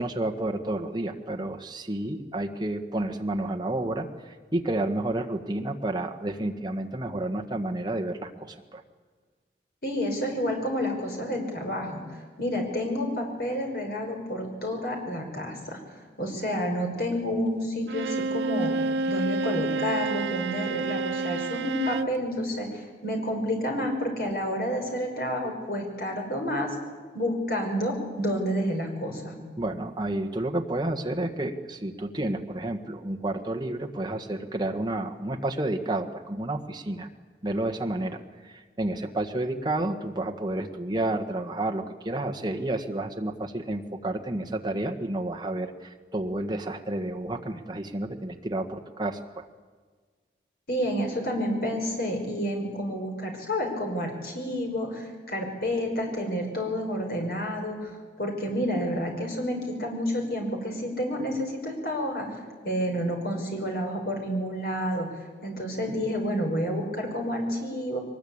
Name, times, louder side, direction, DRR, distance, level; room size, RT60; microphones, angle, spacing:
voice 1, 0.0-8.8 29.6-37.1 37.4-49.5, right 1 dB, 25° right, 4 dB, 1.6 m, -30 dB
voice 2, 9.8-15.8 16.2-18.7 19.1-26.7 27.1-29.3 50.7-57.9 58.2-68.0, equal, 55° left, 2 dB, 5.7 m, -29 dB
Bowed string instrument, 17.9-22.2, right 3 dB, 80° right, 0.6 m, -29 dB
22.5 x 20.5 x 8.7 m, 1.5 s
head